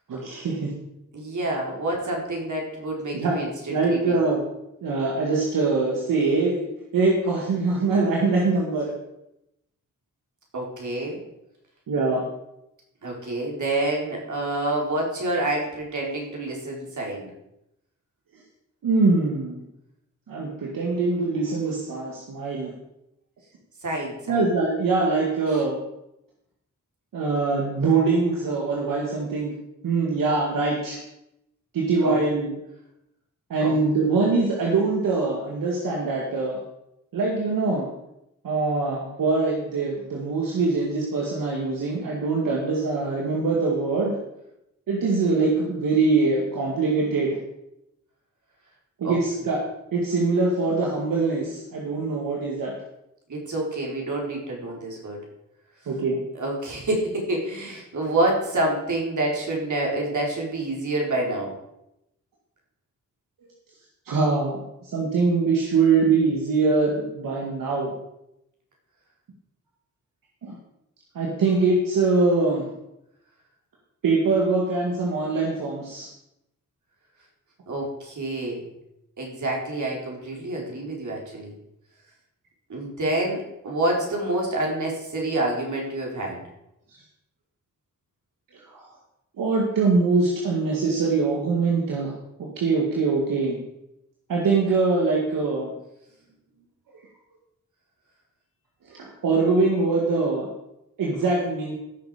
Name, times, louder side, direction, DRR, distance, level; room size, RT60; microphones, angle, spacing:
voice 1, 0.1-0.7 3.1-3.4 3.7-4.4 4.8-6.6 6.9-8.9 11.9-12.2 18.8-19.6 20.3-22.7 24.3-25.8 27.1-29.5 29.8-31.0 31.7-32.5 33.5-36.6 37.1-37.9 38.4-44.2 44.9-47.4 49.0-49.6 49.9-52.7 55.9-56.2 64.1-64.6 64.9-67.9 70.4-70.5 71.1-72.7 74.0-76.1 88.7-88.9 89.4-92.1 92.4-93.6 94.3-95.7 98.9-100.5 101.0-101.7, right 3 dB, 90° right, -2 dB, 2.1 m, -23 dB
voice 2, 1.1-4.2 10.5-11.2 13.0-17.3 23.8-24.4 25.5-25.6 32.0-32.2 33.6-33.8 49.0-49.2 53.3-55.2 56.3-61.6 77.7-78.7 79.2-81.5 82.7-86.4, right 1 dB, 65° right, -1 dB, 4.4 m, -27 dB
16.0 x 6.9 x 5.1 m, 0.84 s
cardioid pair, 50°, 33 cm